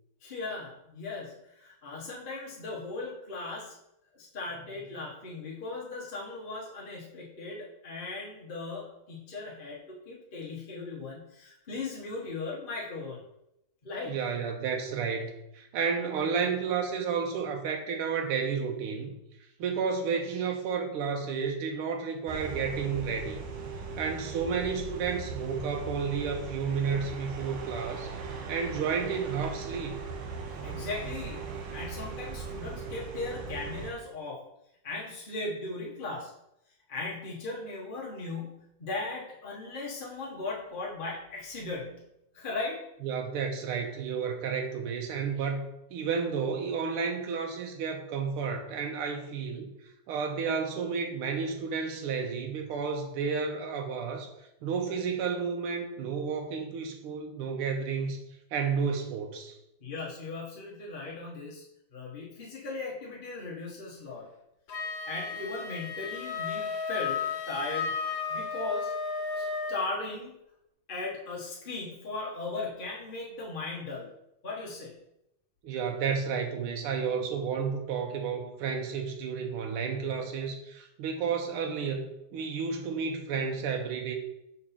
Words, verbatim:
Yeah, yes. Uh, sometimes the whole class started laughing because the sound was unexpected and the teacher had to keep telling everyone, please mute your microphone. Right? Yeah, yeah, that's right. And online classes also affected our daily routine because waking up for classes did not require getting ready. And so many students woke up only a few minutes before class and joined in half sleep. Exactly. And sometimes students kept their cameras off and slept during class. And teacher never knew that unless someone got caught by accident. Right? Yeah, that's right. You are correct, Umesh. And but even though the online classes gave comfort, and I feel uh, they also made many students lazy because there uh, was no physical movement, no walking to school, no gatherings, and no sports. Yes, you're absolutely right on this, Ravi. Physically activity reduces lot, and even mentally we felt tired because staring at a screen for hour can make the mind dull. What do you say? Yeah, that's right, Umesh. I also want to talk about friendships during online classes because earlier we used to meet friends every day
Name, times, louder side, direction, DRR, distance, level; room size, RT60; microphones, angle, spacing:
voice 1, 0.2-3.7 4.1-13.2 13.8-14.2 30.6-34.4 34.8-36.3 36.9-42.1 42.3-42.8 59.8-61.6 61.9-64.3 65.1-67.9 68.3-68.9 69.3-70.4 70.9-74.1 74.4-75.0, left 3 dB, 35° left, -4 dB, 1.0 m, -38 dB
voice 2, 14.0-19.1 19.6-23.4 24.0-28.1 28.5-30.0 43.0-49.7 50.1-54.3 54.6-58.2 58.5-59.5 75.6-82.1 82.3-84.2, right 6 dB, 85° right, 3 dB, 1.7 m, -31 dB
sound 1, 22.3-33.9, right 5 dB, 65° right, 1.5 m, -39 dB
Wind instrument woodwind instrument, 64.7-69.9, left 5 dB, 65° left, 1.7 m, -33 dB
5.0 x 4.2 x 5.7 m, 0.83 s
omnidirectional pair, 2.4 m